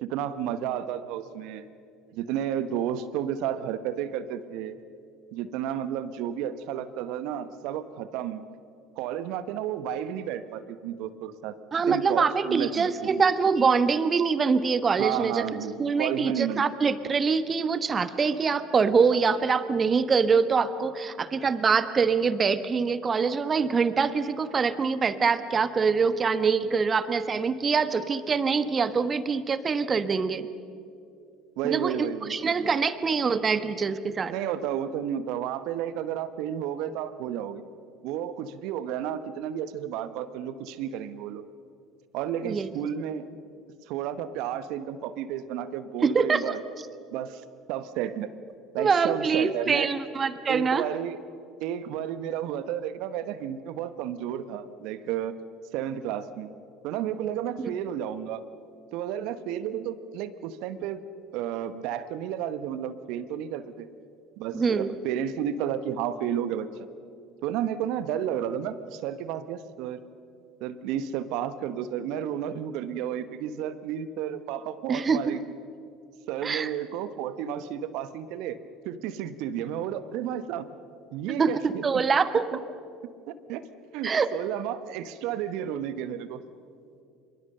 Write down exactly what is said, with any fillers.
कितना मजा आता था उसमें, जितने दोस्तों के साथ हरकतें करते थे, जितना मतलब जो भी अच्छा लगता था ना सब अब खत्म। कॉलेज में आके ना वो वाइब नहीं बैठ पाती अपनी दोस्तों के साथ, हाँ सेम मतलब वहाँ जॉब पे करने लगती टीचर्स के थी। साथ वो बॉन्डिंग भी नहीं बनती है कॉलेज हाँ में, हाँ, जैसे स्कूल में कॉलेज में नहीं टीचर्स आप बनती। लिटरली कि वो चाहते हैं कि आप पढ़ो, या फिर आप नहीं कर रहे हो तो आपको आपके साथ बात करेंगे बैठेंगे। कॉलेज में भाई घंटा किसी को फर्क नहीं पड़ता है आप क्या कर रहे हो क्या नहीं कर रहे हो, आपने असाइनमेंट किया तो ठीक है, नहीं किया तो भी ठीक है, फेल कर देंगे। वही मतलब वो वही वही वही वही इमोशनल वही। कनेक्ट नहीं होता है टीचर्स के साथ। नहीं होता, वो तो नहीं होता वहां पे। लाइक अगर आप फेल हो गए तो आप हो जाओगे, वो कुछ भी हो गया ना, कितना भी अच्छे से बात बात कर लो कुछ नहीं करेंगे वो लोग। और लेकिन ये स्कूल में थोड़ा सा प्यार से एकदम पपी फेस बना के बोल दो एक बार, बस सब सेट है। लाइक सब प्लीज सेट है। मैं फेल मत एक करना। बारी एक बारी मेरा हुआ था, लेकिन ना मैं ना हिंदी में बहुत कमजोर था, लाइक सेवेंथ क्लास में। तो ना मेरे को लगा मैं फेल हो जाऊंगा। तो अगर मैं फेल होता तो लाइक उस टाइम पे बैक तो नहीं लगाते थे, मतलब फेल तो नहीं करते थे। बस हम्म। पेरेंट्स को दिखता था कि हाँ फेल हो गया बच्चा। तो ना मेरे को ना डर लग रहा था, मैं सर के पास गया, सर सर प्लीज सर पास कर दो सर। मैं रोना शुरू कर दिया वहीं पे कि सर प्लीज सर पापा बहुत मारेंगे। सर ने मेरे को फोर्टी मार्क्स चाहिए पासिंग के लिए, फिफ्टी सिक्स दे दिया। मैं बोला अरे भाई साहब ये कैसे? सोलह। सोलह मार्क्स एक्स्ट्रा दे दिए रोने के मेरे को।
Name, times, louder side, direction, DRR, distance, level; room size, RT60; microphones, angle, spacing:
voice 1, 0.0-1.6 2.1-4.8 5.3-8.4 9.0-11.5 11.9-13.1 15.0-16.6 31.6-32.4 34.3-37.6 38.0-41.4 42.1-43.3 43.9-46.6 47.1-47.4 47.7-48.3 48.7-49.9 50.5-51.2 51.6-55.3 55.7-56.5 56.8-58.4 58.9-61.0 61.3-63.9 64.4-66.7 67.4-70.0 70.6-75.5 76.3-78.6 78.8-80.7 81.1-81.8 83.3-83.6 83.9-86.4, right 10 dB, 65° right, 13 dB, 1.1 m, -32 dB
voice 2, 11.7-15.4 15.8-30.5 31.6-34.3 42.4-42.7 46.0-46.4 48.8-50.9 57.6-57.7 64.5-64.9 74.9-75.4 76.4-76.7 81.4-82.5 84.0-84.3, right 5 dB, 30° right, 12 dB, 1.3 m, -24 dB
25.5 x 22.5 x 6.7 m, 2.5 s
hypercardioid pair, 65°, 0 cm